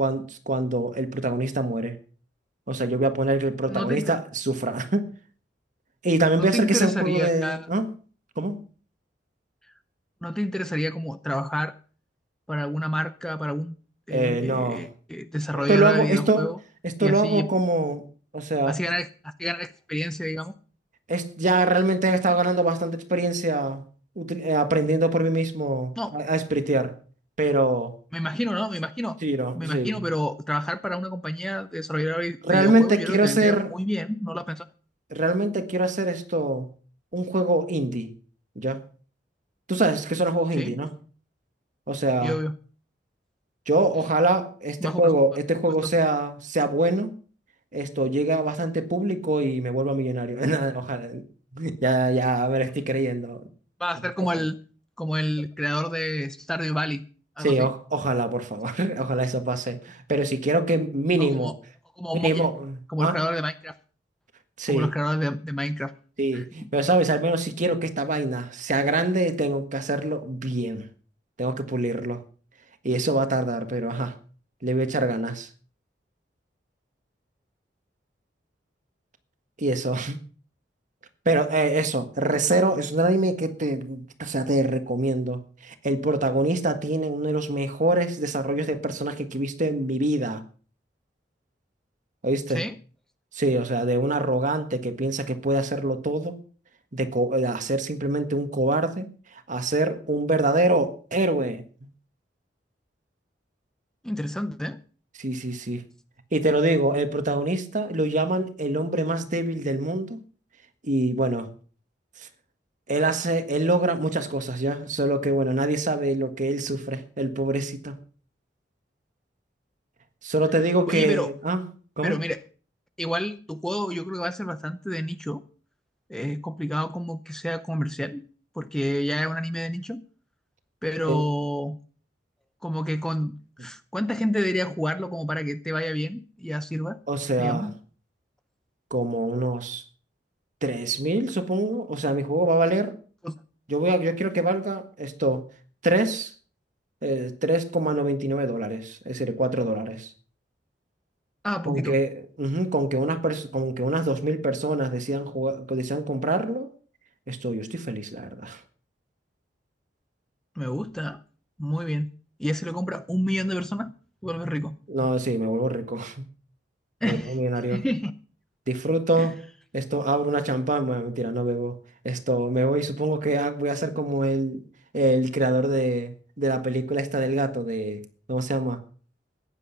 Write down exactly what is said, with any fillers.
cuan- cuando el protagonista muere. O sea, yo voy a poner que el ¿No te, inter- protagonista sufra. Y también voy a no te hacer que sea un juego interesaría, de... ¿Ah? ¿Cómo? no te interesaría como trabajar para alguna marca, para algún eh, Eh, eh, no. eh, Esto lo desarrolladora de hago, esto, videojuegos esto y lo hago así, como, o así sea, ganar, así ganar experiencia, digamos? es, ya realmente he estado ganando bastante experiencia util- eh, aprendiendo por mí mismo a, No, a spritear. Pero, me imagino, ¿no? Me imagino, sí, no, me imagino, sí. pero trabajar para una compañía desarrolladora de de videojuegos, Realmente yo creo que quiero te vendría hacer, muy bien, ¿no lo has pensado? realmente quiero hacer esto un juego indie, ¿ya? Tú sabes que son los juegos indie, Sí, ¿no? O sí, sea, obvio. yo ojalá este Bajo juego, este juego presupuesto. sea, sea bueno, esto llegue a bastante público y me vuelva millonario. Nada, ojalá. Ya, ya me lo estoy creyendo. Va a ser como Ojalá. el, como el creador de Stardew Valley, algo Sí, así. o- ojalá, por favor. Ojalá eso pase. Pero si quiero que O como, mínimo, o como Mojang, mínimo. como los ¿Ah? creadores de Minecraft, como los Sí, creadores de, de Minecraft. sí. Pero sabes, al menos si quiero que esta vaina sea grande, tengo que hacerlo bien. Tengo que pulirlo. Y eso va a tardar, pero ajá. Le voy a echar ganas. Y eso. Pero eh, eso, Re:Zero es un anime que te, o sea, te recomiendo. El protagonista tiene uno de los mejores desarrollos de personaje que he visto en mi vida. ¿Oíste? ¿Sí? Sí, o sea, de un arrogante que piensa que puede hacerlo todo, de, co- de hacer simplemente un cobarde, a ser un verdadero héroe. Interesante, ¿eh? Sí, sí, sí. Y te lo digo, el protagonista lo llaman el hombre más débil del mundo. Y bueno. Él hace, él logra muchas cosas ya, solo que bueno, nadie sabe lo que él sufre, el pobrecito. Solo te digo Oye, que, pero, ah, pero ¿cómo? mira, igual tu juego yo creo que va a ser bastante de nicho. Es complicado como que sea comercial, porque ya es un anime de nicho, Eh, pero como que con cuánta gente debería jugarlo como para que te vaya bien y ya sirva, o digamos. sea, como unos tres mil supongo, o sea, mi juego va a valer, yo voy a, yo quiero que valga esto, tres eh, tres coma noventa y nueve dólares, es decir, cuatro dólares. Ah, Con poquito. que, ujú, con que unas, pers- con que unas dos mil personas decidan jugar, decidan comprarlo, esto, yo estoy feliz, la verdad. Me gusta. Muy bien. ¿Y ese lo compra un millón de personas? Te vuelves rico. No, sí, me vuelvo rico. Me vuelvo millonario. Disfruto, esto, abro una champán, bueno, mentira, no bebo. Esto, me voy, supongo que ah, voy a ser como el, el creador de, de la película esta del gato, de, ¿cómo se llama?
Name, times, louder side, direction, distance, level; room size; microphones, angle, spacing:
voice 1, 0.0-2.0 2.7-5.0 6.0-7.8 8.4-8.6 14.1-14.9 15.6-16.5 16.8-18.0 18.3-18.7 21.1-23.8 24.2-26.9 27.4-27.9 29.2-29.9 32.4-33.7 35.1-36.7 37.1-38.1 38.5-38.8 39.7-40.9 41.9-42.4 43.7-47.1 47.7-51.2 51.5-53.4 54.4-54.5 57.4-61.5 62.2-63.2 64.6-64.9 66.2-70.8 71.4-72.2 72.8-74.1 74.6-75.5 79.6-80.2 81.2-90.4 92.2-92.6 93.3-96.4 96.9-99.1 99.5-101.6 105.2-105.8 106.3-110.2 110.8-111.5 112.9-118.0 120.2-121.6 122.0-122.1 131.0-131.2 137.1-137.7 138.9-139.8 140.6-142.9 143.7-145.4 145.8-146.3 147.0-150.1 151.7-156.7 157.3-158.6 164.9-166.2 167.0-167.8 168.7-169.4 169.7-171.8 172.0-174.6 174.9-178.0 178.3-178.8, right 2 dB, 45° right, 1.5 m, -24 dB
voice 2, 3.7-4.1 6.4-7.7 10.2-11.7 12.5-13.7 14.1-16.6 17.0-17.5 18.7-20.5 26.0-26.1 28.1-29.2 29.5-34.6 40.6-40.8 42.2-42.6 44.8-45.1 45.8-45.9 53.8-54.6 55.0-57.0 57.4-57.7 61.2-61.5 62.0-62.4 62.9-63.7 64.7-65.9 66.3-66.7 92.5-92.8 104.0-104.8 120.9-121.3 122.0-122.4 123.0-125.4 126.1-128.2 128.5-130.0 130.8-131.8 132.6-137.0 137.4-137.7 143.2-143.3 151.4-151.9 160.6-161.2 161.6-162.1 162.4-163.9 164.2-164.8 167.0-167.4 167.7-168.1 169.2-169.3, equal, 5° left, 0.6 m, -28 dB
15.0 x 10.0 x 5.8 m
head